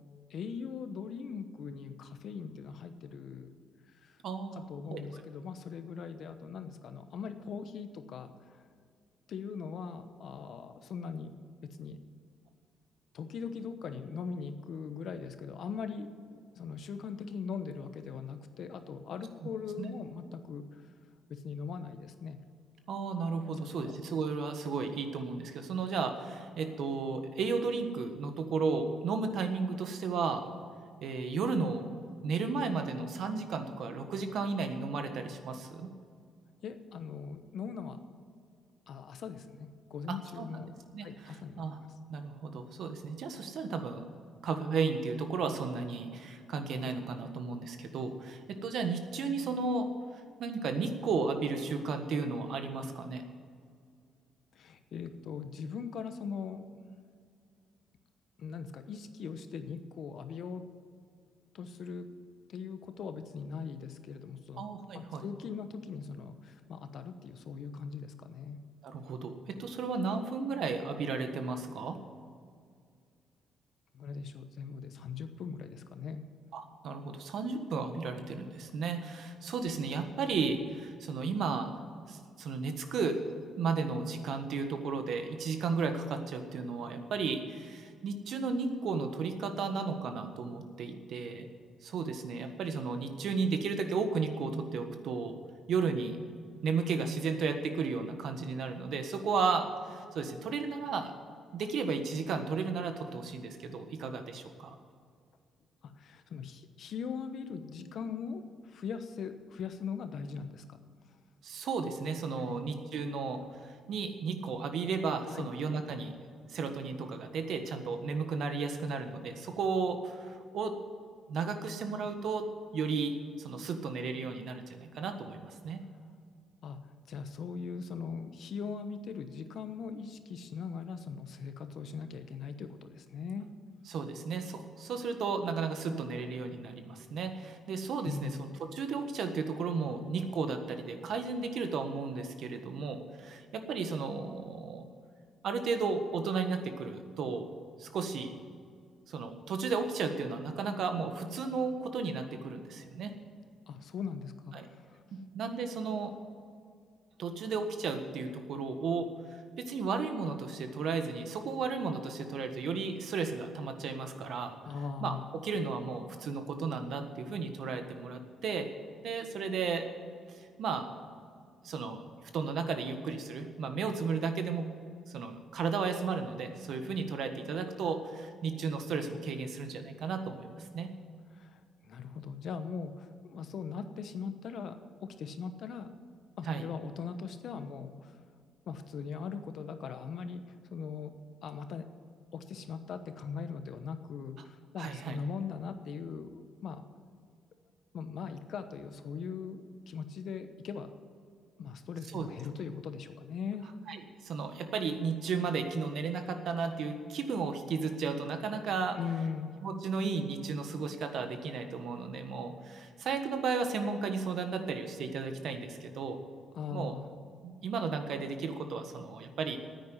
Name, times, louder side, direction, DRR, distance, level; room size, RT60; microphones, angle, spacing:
voice 1, 0.3-3.5 3.9-4.2 4.5-8.6 9.3-11.3 11.8-12.0 13.1-20.8 21.3-22.4 23.7-23.9 36.6-38.0 38.9-40.7 41.0-41.7 54.5-56.6 58.4-60.6 61.5-62.1 62.5-64.6 64.9-68.6 73.9-76.2 105.8-110.8 112.4-112.6 115.3-115.5 126.6-133.5 138.0-138.4 153.7-155.0 164.7-165.2 181.3-185.9 186.4-188.2 188.7-191.1 191.4-191.9 192.3-196.8 197.9-200.9 201.6-203.7 209.0-209.5 216.5-217.1, left 6 dB, 65° left, 9 dB, 1.0 m, -40 dB
voice 2, 4.2-4.6 4.9-5.0 19.8-19.9 22.9-30.4 31.0-31.9 32.2-35.9 40.1-40.4 40.9-41.8 42.1-44.0 44.4-49.9 50.4-53.2 64.6-65.2 68.8-72.0 76.5-81.7 82.1-83.2 83.6-91.5 91.8-95.4 95.7-96.2 96.6-101.1 101.5-104.7 111.4-116.1 116.5-120.7 121.3-122.5 122.7-125.8 133.9-144.8 145.4-147.5 147.8-148.3 149.1-153.1 154.5-154.7 155.1-156.1 157.2-159.1 159.6-164.5 165.0-168.7 169.0-169.9 170.3-170.9 171.6-172.0 172.3-174.7 175.1-180.9 186.5-186.6 194.8-195.2 202.1-202.3 203.9-209.0 209.6-216.2 216.7-216.9 217.4-219.6, right 4 dB, 70° right, 7 dB, 1.4 m, -34 dB
9.7 x 9.3 x 9.3 m, 2.2 s
cardioid pair, 90°, 0 cm